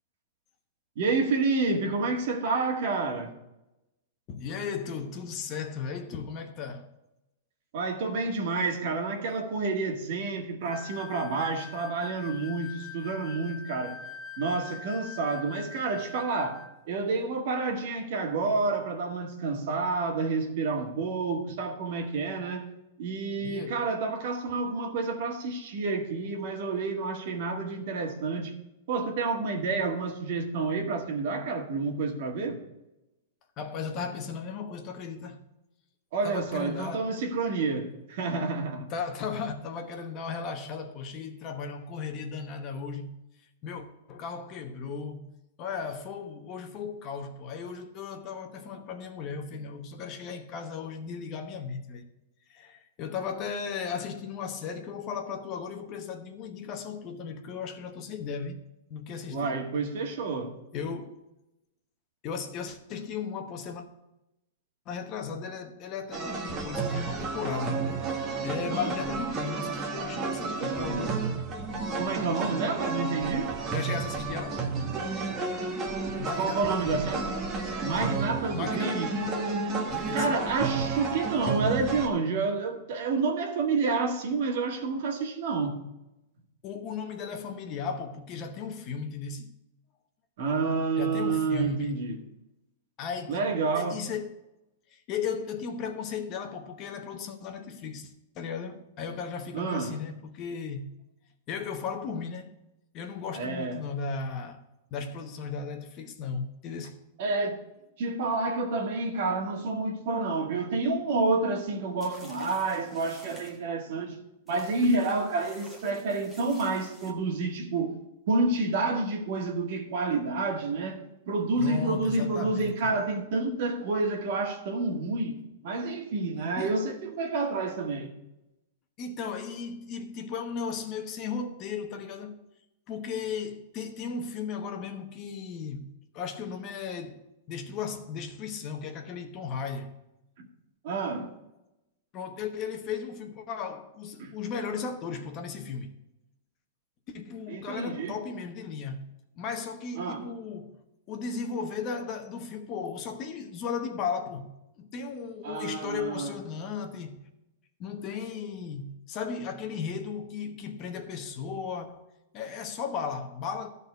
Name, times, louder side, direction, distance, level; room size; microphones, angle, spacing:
voice 1, 1.0-3.3 7.7-14.0 14.4-22.7 23.0-28.5 28.9-32.6 36.1-38.9 59.3-60.6 68.7-69.0 72.0-73.6 76.4-77.3 77.8-79.1 80.1-85.8 90.4-92.2 93.3-94.0 99.5-100.0 103.3-103.8 107.2-107.6 108.0-114.2 114.5-118.0 118.3-128.1 140.4-140.5 140.8-141.3 144.2-144.3 147.5-148.2 150.0-150.3 155.4-156.3, right 3 dB, 55° right, 1.7 m, -29 dB
voice 2, 4.3-6.9 23.4-23.9 33.6-35.4 36.2-37.1 38.8-43.2 43.6-52.1 52.5-58.6 58.9-59.6 60.7-61.2 62.2-63.9 64.9-67.8 68.4-71.3 73.7-74.7 76.2-77.0 78.5-79.1 79.9-80.4 86.6-89.5 90.9-92.0 93.0-94.4 94.9-100.9 101.5-102.5 102.9-104.6 104.9-107.0 121.6-122.7 126.6-126.7 129.0-132.4 132.9-139.9 142.1-145.9 147.1-149.1 149.4-150.8 151.1-154.5 154.8-157.3 157.8-162.0 162.3-163.7, left 6 dB, 30° left, 1.1 m, -36 dB
sound 1, 10.7-16.8, left 6 dB, 15° left, 0.5 m, -43 dB
sound 2, 66.1-82.1, right 4 dB, 20° right, 1.2 m, -31 dB
sound 3, 112.0-113.6 114.5-117.1, equal, ahead, 1.4 m, -51 dB
12.0 x 4.2 x 8.1 m
supercardioid pair, 160°, 0 cm